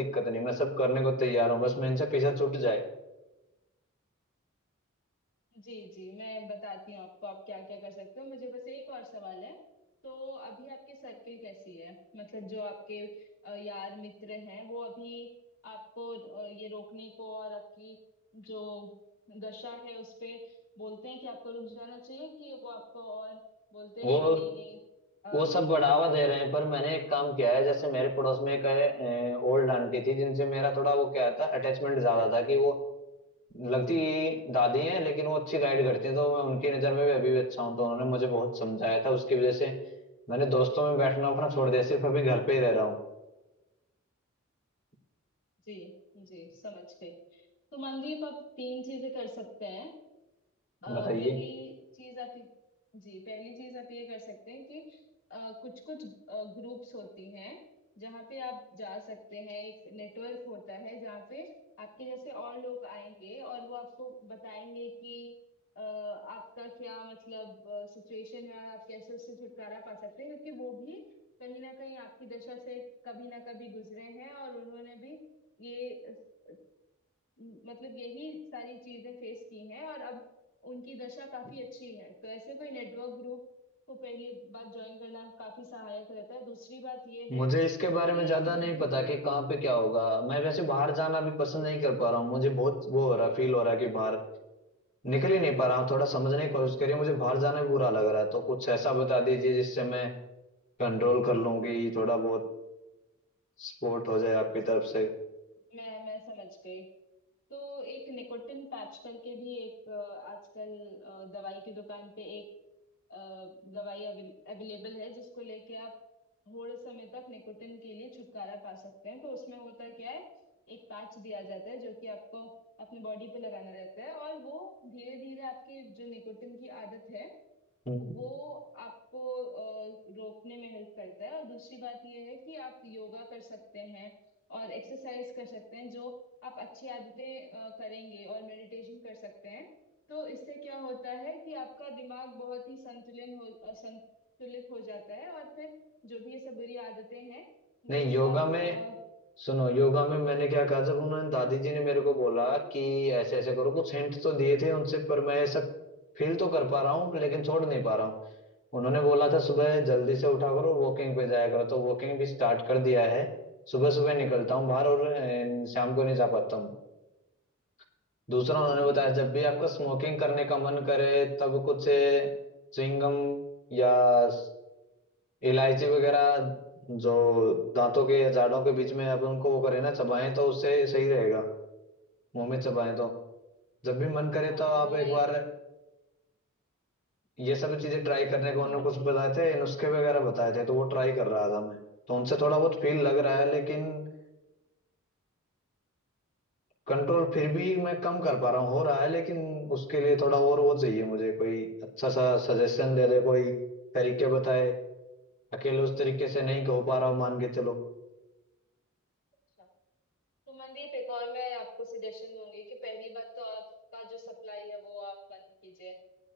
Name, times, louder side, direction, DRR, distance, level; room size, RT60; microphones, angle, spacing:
voice 1, 0.0-2.8 24.0-24.4 25.3-32.8 33.5-39.7 40.3-42.9 50.9-51.4 87.3-94.2 95.0-100.1 100.8-102.4 103.6-105.1 127.8-128.0 147.9-148.7 149.4-155.7 156.1-158.1 158.7-163.3 163.7-166.7 168.3-172.3 172.7-173.4 173.7-174.5 175.4-176.5 176.9-181.4 182.3-183.1 183.8-185.4 187.4-191.8 192.1-194.0 196.9-201.7 202.0-203.5 203.9-204.8 205.5-207.8, equal, 40° left, -6 dB, 3.3 m, -27 dB
voice 2, 5.5-9.6 10.0-15.3 15.6-18.0 18.3-18.9 19.3-23.4 23.7-24.8 25.2-25.5 33.9-34.0 45.6-47.4 47.7-50.0 50.8-52.5 52.9-55.0 55.3-57.6 58.0-61.5 61.8-65.3 65.7-71.0 71.4-75.2 75.6-76.2 76.4-76.6 77.4-80.2 80.6-83.4 83.9-87.5 88.0-88.9 104.7-105.0 105.7-106.9 107.5-112.4 113.1-115.9 116.4-120.2 120.7-122.5 122.8-127.3 128.0-134.1 134.5-136.1 136.4-139.6 140.1-144.0 144.4-145.7 146.0-147.4 147.8-149.0 168.7-169.0 169.5-169.7 184.5-185.2 188.5-189.2 209.6-209.7 210.5-213.7 213.9-215.9, left 1 dB, 65° left, -3 dB, 3.0 m, -43 dB
19.0 x 11.5 x 2.6 m, 0.99 s
head